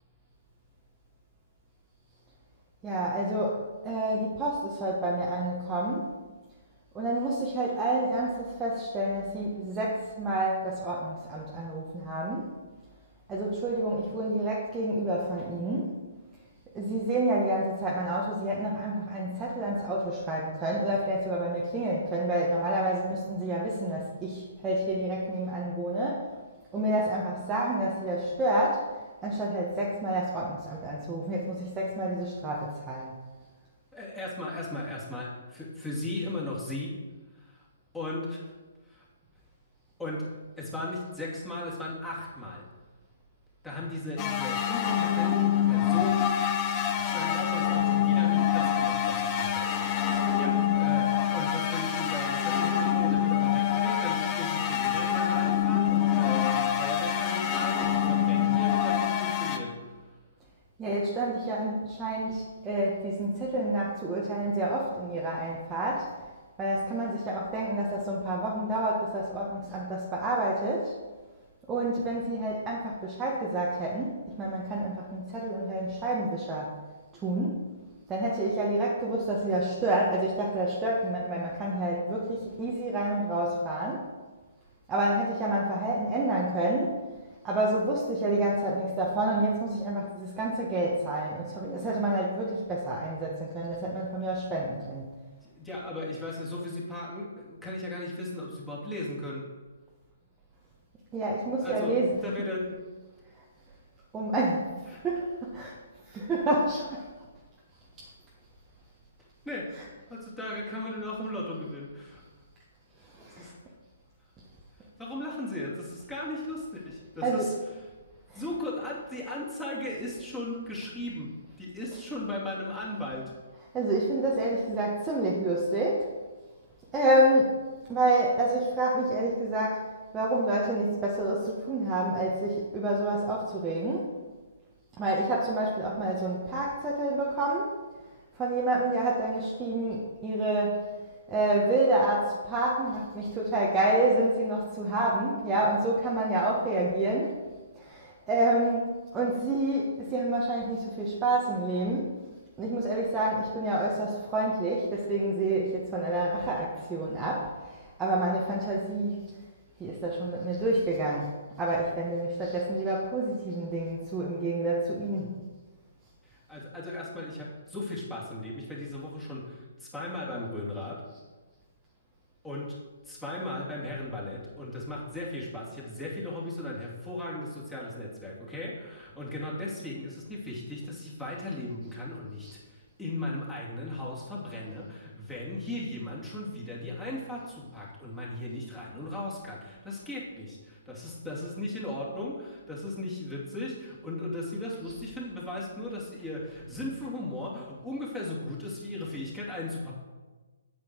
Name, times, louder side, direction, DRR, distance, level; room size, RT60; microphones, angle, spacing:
voice 1, 2.8-6.1 6.9-12.5 13.3-16.0 16.7-26.3 26.7-28.8 29.2-33.1 60.8-66.1 66.6-70.9 71.7-76.7 77.2-77.6 78.1-84.1 84.9-87.0 87.4-95.1 101.1-102.3 104.1-104.7 105.0-105.7 106.1-107.1 109.7-109.9 113.1-113.5 117.2-117.6 118.3-118.5 123.6-126.1 126.9-127.5 127.9-129.8 130.1-134.1 135.0-137.7 138.3-140.8 141.3-147.4 147.8-152.2 152.6-159.2 159.8-161.3 161.6-165.3 182.4-182.5 194.8-195.0, right 1 dB, 15° right, -5 dB, 1.5 m, -28 dB
voice 2, 33.9-37.0 37.4-37.6 37.9-38.4 38.9-39.0 40.0-40.3 40.6-42.6 43.6-46.3 47.1-59.9 95.4-99.4 101.6-101.9 102.2-102.8 104.9-105.0 109.4-109.7 110.1-112.2 113.3-113.5 115.0-117.5 118.3-123.3 166.3-171.0 172.4-172.7 173.0-199.9, left 2 dB, 5° left, -7 dB, 2.7 m, -36 dB
sound 1, 44.2-59.6, left 10 dB, 25° left, 0.9 m, -26 dB
8.8 x 8.4 x 4.7 m, 1.3 s
figure-of-eight pair, 130°, 0 cm